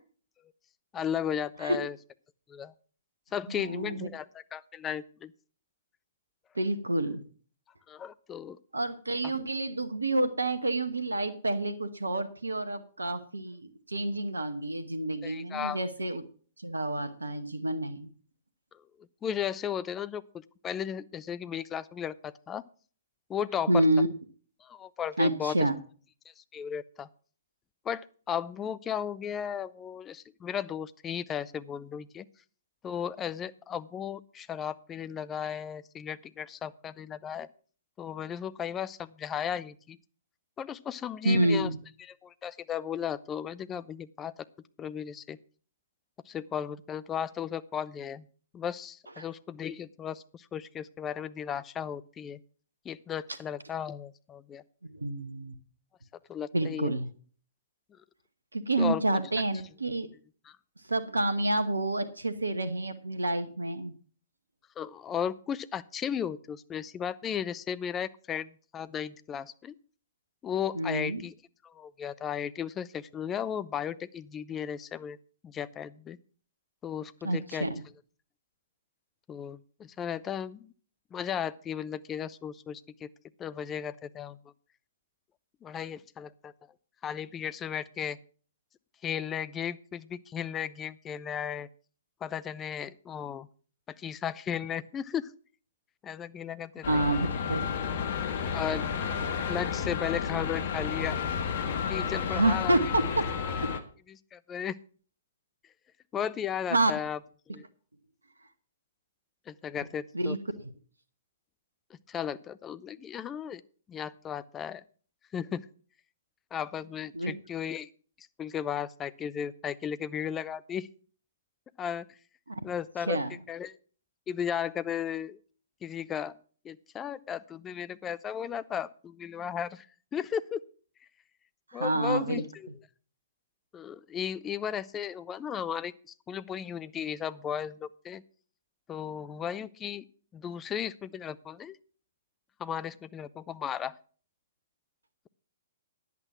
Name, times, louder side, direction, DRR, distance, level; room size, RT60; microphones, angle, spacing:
voice 1, 0.9-2.0 2.5-2.7 3.3-5.3 7.9-8.6 15.2-15.8 19.2-22.6 23.3-23.9 24.6-25.6 26.4-27.1 27.8-32.3 32.8-37.5 38.0-40.0 40.6-41.7 42.1-44.3 44.8-45.4 46.3-48.3 48.5-52.4 52.8-54.6 56.3-56.9 58.8-59.0 60.5-60.6 64.8-69.7 70.4-71.3 71.6-75.2 75.4-76.2 76.8-77.7 79.3-80.7 81.1-83.1 83.4-84.4 85.6-86.5 87.0-88.2 89.0-91.7 92.2-93.5 93.9-95.3 96.0-97.0 98.5-98.9 99.5-101.2 101.9-102.8 104.1-104.8 106.1-107.2 107.5-107.6 109.5-110.4 111.9-113.6 113.9-114.8 115.3-115.7 116.5-117.9 118.2-120.9 121.8-122.1 122.6-123.2 123.5-123.8 124.3-125.4 125.8-126.4 126.6-129.9 130.1-130.6 131.7-132.7 133.7-135.9 136.3-138.2 138.9-140.0 140.3-141.8 142.6-144.0, left 8 dB, 20° left, 16 dB, 0.5 m, -35 dB
voice 2, 3.5-4.1 6.5-7.2 8.7-16.2 16.6-18.1 23.7-24.1 25.2-25.7 41.2-41.7 49.2-49.3 54.9-55.5 56.5-57.1 58.5-60.1 60.9-63.9 70.7-71.2 77.2-77.7 96.9-97.7 102.3-103.0 106.7-106.9 110.1-110.4 117.1-117.3 122.5-122.6 123.1-123.3 131.7-132.4, right 1 dB, 85° right, 10 dB, 1.0 m, -28 dB
sound 1, 96.8-103.8, left 6 dB, 50° left, 1.3 m, -31 dB
11.0 x 8.3 x 5.9 m, 0.43 s
figure-of-eight pair, 120°, 0 cm